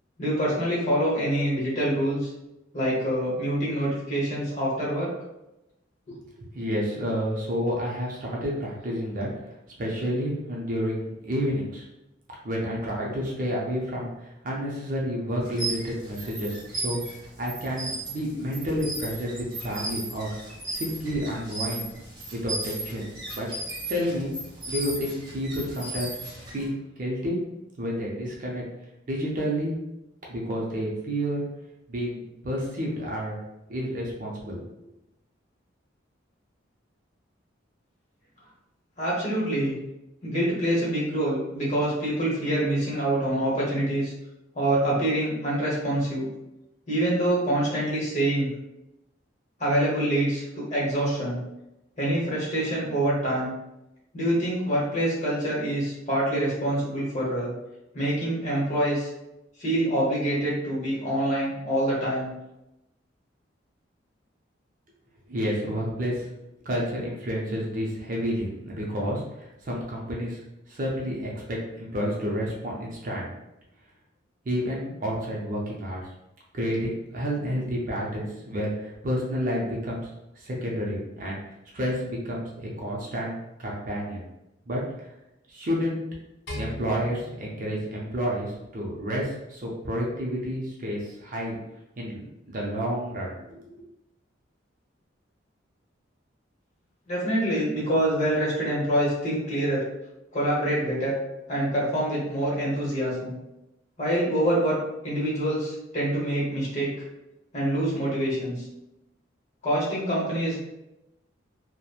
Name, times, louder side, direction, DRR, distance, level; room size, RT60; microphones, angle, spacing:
voice 1, 0.2-2.3 2.7-5.1 6.1-6.2 39.0-39.7 40.2-44.1 44.5-46.3 46.9-48.5 49.6-51.4 52.0-53.5 54.1-57.5 57.9-59.1 59.6-62.3 97.1-99.8 100.3-101.1 101.5-103.3 104.0-104.8 105.0-106.9 107.5-108.6 109.6-110.6, right 1 dB, 35° left, -5 dB, 1.0 m, -25 dB
voice 2, 6.2-9.3 9.8-11.9 12.4-20.3 20.7-21.9 22.4-23.1 23.3-23.5 23.9-24.3 24.7-26.1 26.5-26.7 27.0-27.4 27.8-28.6 29.1-29.7 30.3-31.4 31.9-33.4 33.7-34.6 65.3-66.3 66.6-70.4 70.7-73.3 74.5-76.1 76.5-80.0 80.4-81.4 81.7-84.2 84.7-85.1 85.5-86.0 86.5-91.6 92.0-92.2 92.5-93.8, equal, 45° right, -3 dB, 0.5 m, -30 dB
sound 1, 15.4-26.7, right 2 dB, 25° right, 0.8 m, -36 dB
sound 2, 86.5-88.8, left 1 dB, 60° left, 0.6 m, -40 dB
2.9 x 2.1 x 2.3 m, 0.90 s
head